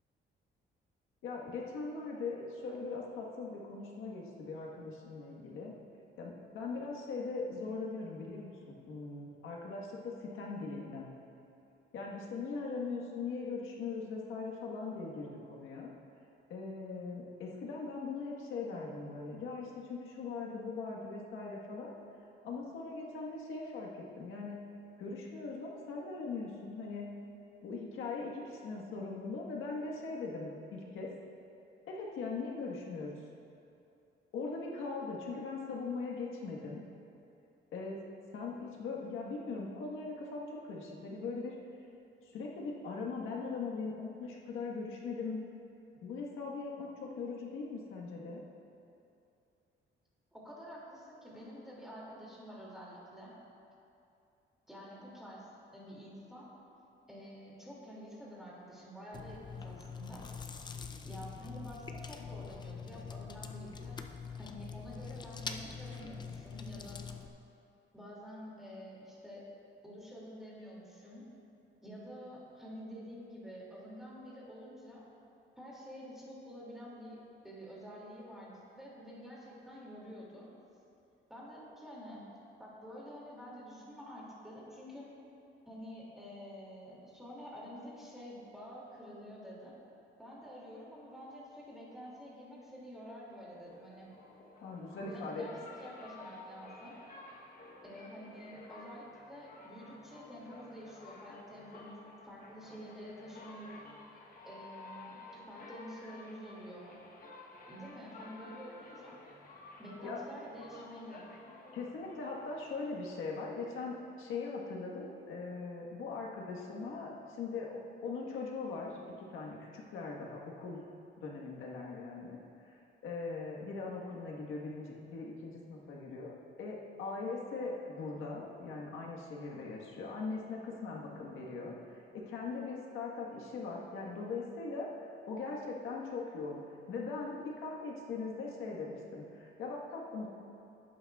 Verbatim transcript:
Ya geçenlerde şöyle biraz tatsız bir konuşma geçti bir arkadaşımla ilgili. Ya ben biraz şeyde zorlanıyorum biliyor musun? Hmm, arkadaşlıkta sitem dilinde. Yani işte niye aramıyorsun, niye görüşmüyoruz vesaire falan diye girdi konuya. Ee, eskiden ben buna hep şey derdim böyle. Ya işte çünkü şu vardı, bu vardı vesaire falan. Ama sonra geçen de şeyi fark ettim. Yani görüşmüyoruz ama sen de aramıyorsun. Hani bu hikaye iki kişinin sorumluluğu ve ben de şey dedim ilk kez. Evet ya niye görüşmüyoruz? Orada bir kaldı. Çünkü ben savunmaya geçmedim. Ee, sen hiç böyle ya bilmiyorum bu konularda kafam çok karışık. Hani böyle bir sürekli bir arama ben aramalıyım. Onunla şu kadar görüşmedim. Bu hesabı yapmak çok yorucu değil mi sence de? O kadar haklısın ki benim de bir arkadaşım var özellikle. Yani bu tarz bir insan. Ee, çok yani liseden arkadaşım. Bayağı da yakınız aslında. Ya hani başta çok zorlanıyordu. Yok arayacağım birlikte. Hani ona göre ben niye aramıyormuşum ya da bazen e, işte buluşalım demiyormuşum. Ya da hani dediğin gibi alıngan biri olunca her şeye bir çabuk bulabilen bir e, özelliği vardı ve bu beni gerçekten yoruyordu. Ben de dedim ki hani bak böyle hani bence düşünme artık dedim. Çünkü hani eee, sonra aramızdaki şey bağ kırılıyor dedim. Ben de arıyorum ama bence hani sürekli beklentiye girmek seni yorar böyle dedim. Hani Ha, güzel buna da ifade gerçekçi etmişsin. yaklaşmak lazım. Eee, hani özellikle büyüdükçe tempomuz değişiyor. Hayat tempomuz farklı şehirlere taşınıyoruz. Eee, farklı endişelerimiz oluyor. Değil mi? Hani böyle olunca Ya beklentiler de değişmeli. kesinlikle hatta şöyle bir şey var. Geçen şeyi hatırladım. Ee, bu arkadaşıma şimdi onun çocuğu var. İki tane küçükler daha okul dönemindeler yani. Ee, biri anaokuluna gidiyor, birinci, biri ikinci sınıfa giriyor. E, ailesi burada, yani aynı şehirde yaşıyor. Annesine kısmen bakım veriyor. E, kendi bir startup işi var. Yani dolayısıyla o gerçekten çok yoğun. Ve ben bir kahve içtiğimizde şey demiştim. Ya bak tatlım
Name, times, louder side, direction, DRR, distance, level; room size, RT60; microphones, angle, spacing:
voice 1, 1.2-5.7 6.2-11.1 11.9-15.9 16.5-21.9 22.4-24.6 25.0-27.1 27.6-31.1 31.9-33.2 34.3-36.8 37.7-38.0 38.3-41.5 42.3-45.4 46.0-48.4 94.6-95.4 110.0-110.2 111.7-118.9 119.2-120.8 121.2-122.4 122.7-136.6 136.9-140.3, left 4 dB, 90° left, -2 dB, 1.4 m, -40 dB
voice 2, 50.3-53.3 54.7-55.5 55.7-56.5 57.1-60.2 61.1-64.0 64.4-67.1 67.9-69.4 69.8-71.2 71.8-75.0 75.6-77.2 77.4-80.5 81.3-82.2 82.6-85.1 85.7-89.8 90.2-94.1 95.0-96.9 97.8-102.0 102.2-103.8 104.4-105.2 105.5-107.0 107.7-109.2 109.8-111.3, equal, ahead, -6 dB, 2.4 m, -48 dB
Chewing mastication, 59.1-67.3, left 6 dB, 20° left, 0.4 m, -44 dB
sound 1, 93.7-113.0, left 3 dB, 45° left, 1.1 m, -53 dB
17.5 x 8.7 x 2.4 m, 2.7 s
cardioid pair, 155°, 20 cm